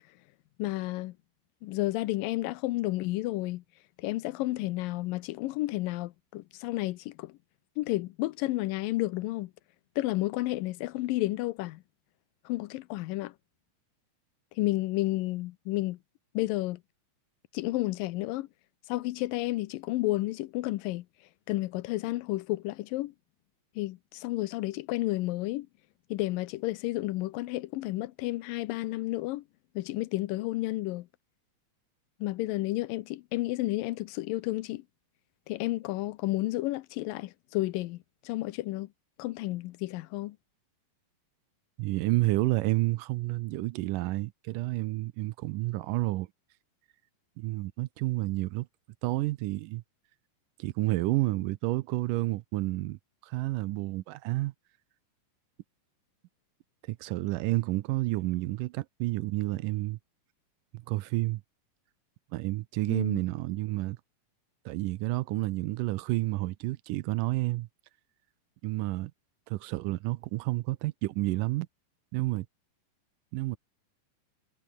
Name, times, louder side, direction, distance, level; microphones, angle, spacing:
voice 1, 0.6-1.2 1.6-3.6 4.0-7.4 7.8-9.5 10.0-11.8 12.5-13.3 14.5-16.0 16.3-16.8 17.5-18.5 18.9-21.1 21.5-23.1 23.8-25.7 26.1-29.4 29.8-31.1 32.2-34.8 35.5-38.9 39.2-40.4 62.9-63.2, left 18 dB, 85° left, 2.4 m, -31 dB
voice 2, 41.8-46.3 47.4-48.7 49.0-49.8 50.6-54.5 56.9-60.0 60.7-61.4 62.3-64.0 64.7-67.7 68.6-69.1 69.5-71.7 72.1-72.5 73.3-73.6, right 19 dB, 80° right, 2.2 m, -30 dB
omnidirectional pair, 3.9 m